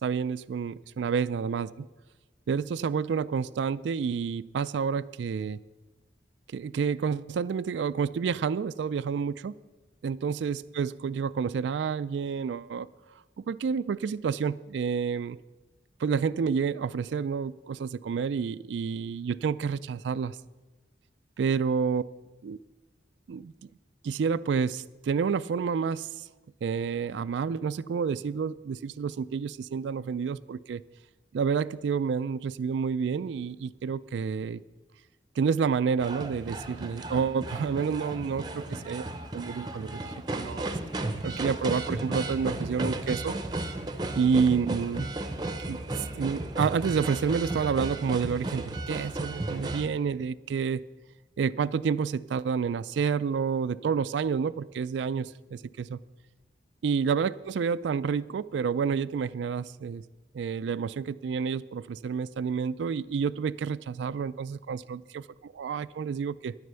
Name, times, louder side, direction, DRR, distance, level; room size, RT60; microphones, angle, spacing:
voice 1, 0.0-1.7 2.5-5.6 6.5-9.5 10.0-12.9 13.5-15.4 16.0-20.4 21.4-22.0 22.4-22.6 23.3-23.5 24.0-26.3 26.6-30.8 31.3-34.6 35.4-39.1 39.3-40.7 41.2-43.3 44.1-45.1 45.7-50.8 51.4-56.0 56.8-60.0 60.3-66.5, right 6 dB, 85° right, 14 dB, 0.3 m, -29 dB
sound 1, 36.0-49.9, right 2 dB, 25° right, 0.7 m, -34 dB
10.5 x 9.5 x 6.8 m, 1.2 s
head